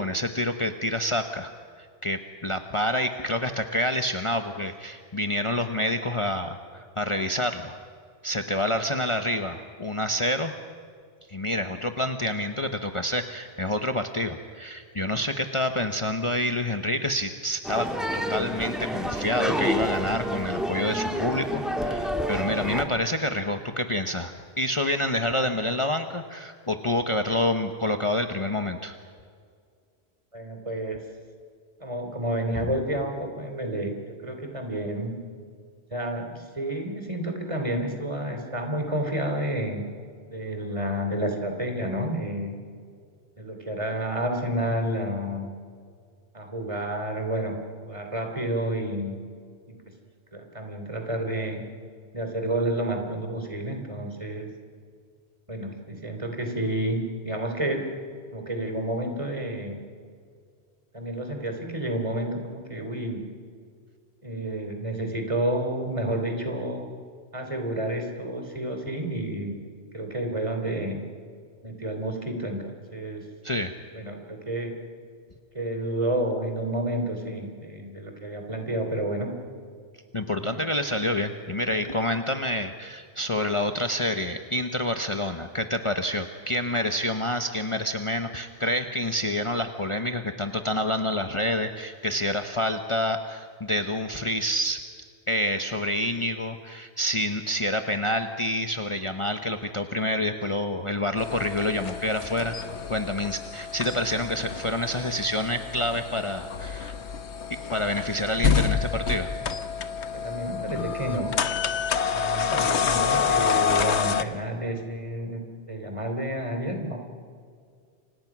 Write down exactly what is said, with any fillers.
con ese tiro que tira Zapka, que la para y creo que hasta queda lesionado porque vinieron los médicos a, a revisarlo. Se te va el Arsenal arriba, uno a cero, y mira, es otro planteamiento que te toca hacer, es otro partido. Yo no sé qué estaba pensando ahí Luis Enrique, si estaba totalmente confiado que iba a ganar con el apoyo de su público, pero mira, a mí me parece que arriesgó. ¿Tú qué piensas? ¿Hizo bien en dejar a Dembélé en la banca o tuvo que haberlo colocado del primer momento? Bueno, pues como, como venía golpeado un poco Dembélé, yo creo que también, o sea, sí siento que también estaba, está muy confiado de, de, la, de la estrategia, ¿no? De, de lo que hará Arsenal, a, a jugar, bueno, jugar rápido y, y pues también tratar de, de hacer goles lo más pronto posible. Entonces, bueno, siento que sí, digamos que como que llegó un momento de... También lo sentí así, que llegó un momento como que, uy, eh, necesito, mejor dicho, asegurar esto sí o sí, y creo que ahí fue donde metió al mosquito. Entonces, sí. Bueno, creo que, que dudó en un momento, sí, de, de lo que había planteado, pero bueno. Lo importante es que le salió bien. Y mira, y coméntame sobre la otra serie, Inter-Barcelona, ¿qué te pareció? ¿Quién mereció más? ¿Quién mereció menos? ¿Crees que incidieron las polémicas que tanto están hablando en las redes? Que si era falta de Dumfries eh, sobre Íñigo, si, si era penalti sobre Yamal, que lo pitó primero y después lo, el V A R lo corrigió y lo llamó que era fuera. Cuéntame, ¿si te parecieron que fueron esas decisiones claves para, para beneficiar al Inter en este partido? A mí me parece que no.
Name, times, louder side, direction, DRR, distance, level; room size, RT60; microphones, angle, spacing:
voice 1, 0.0-1.5 1.8-7.8 8.2-10.5 11.3-24.3 24.6-29.0 73.4-73.7 80.1-94.8 95.3-102.6 102.9-106.9 107.7-109.3, left 1 dB, 30° left, 6 dB, 1.1 m, -28 dB
sound 1, 17.6-22.8, equal, ahead, 1.7 m, -29 dB
voice 2, 30.3-31.0 31.8-35.2 35.9-39.9 40.3-42.6 43.4-45.5 46.3-47.6 47.8-49.2 50.3-51.6 52.1-54.5 55.5-57.9 58.3-59.8 60.9-63.2 64.2-66.9 67.3-69.6 69.9-71.0 71.6-73.2 73.9-74.7 75.5-79.3 80.3-80.7 81.7-81.9 110.1-111.3 112.1-117.0, right 1 dB, 30° right, 4 dB, 3.4 m, -30 dB
sound 2, 101.2-114.2, left 7 dB, 85° left, 1.3 m, -28 dB
30.0 x 25.5 x 6.1 m, 2.1 s
omnidirectional pair, 1.1 m